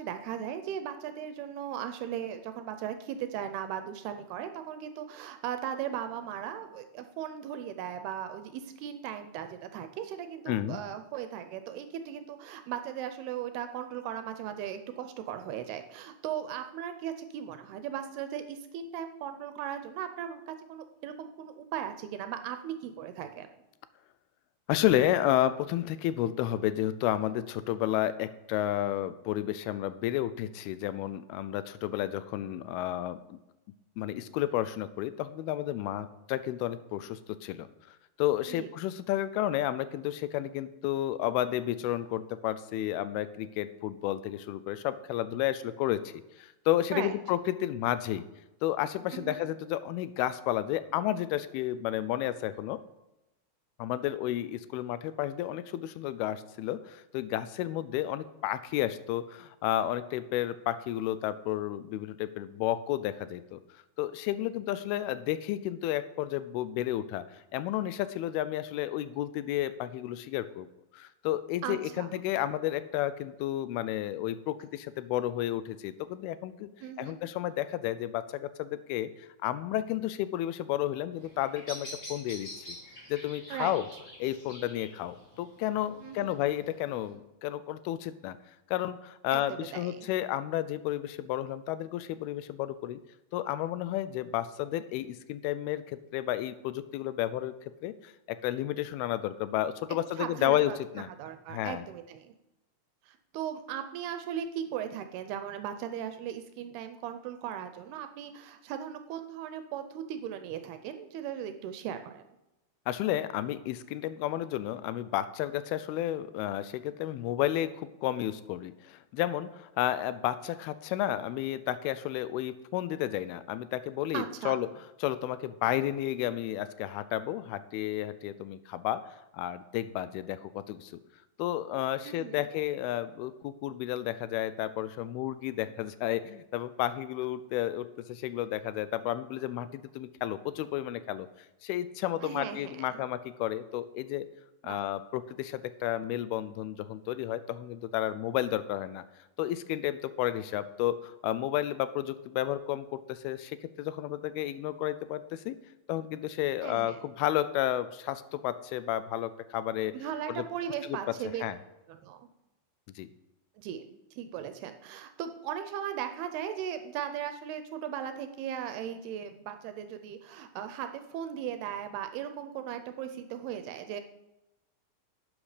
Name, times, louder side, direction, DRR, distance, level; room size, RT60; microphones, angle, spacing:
voice 1, 0.0-23.5 38.5-38.7 46.9-47.1 49.1-49.4 71.6-72.1 76.8-77.1 83.5-83.8 86.0-86.3 89.3-90.1 100.2-100.8 101.2-102.3 103.1-112.2 124.1-124.6 132.0-132.4 142.2-143.0 144.6-144.8 156.6-157.0 159.9-161.4 161.9-162.2 163.6-163.9 164.1-174.0, right 9 dB, 80° right, 8 dB, 2.6 m, -37 dB
voice 2, 10.5-10.8 24.7-33.4 34.0-48.2 48.6-52.8 53.8-70.7 70.9-76.7 77.0-82.8 83.1-83.9 84.2-88.4 88.7-93.0 93.3-97.5 97.8-101.1 101.5-101.9 112.9-124.7 125.0-129.0 129.3-131.0 131.4-144.3 144.6-149.0 149.4-155.6 155.9-159.9 160.3-160.4 160.8-161.0 161.4-161.6 163.0-163.1, left 13 dB, 80° left, 14 dB, 2.3 m, -32 dB
Bird vocalization bird call bird song, 81.1-87.1, left 1 dB, 20° left, 2.3 m, -47 dB
11.5 x 8.6 x 4.9 m, 0.95 s
omnidirectional pair, 4.8 m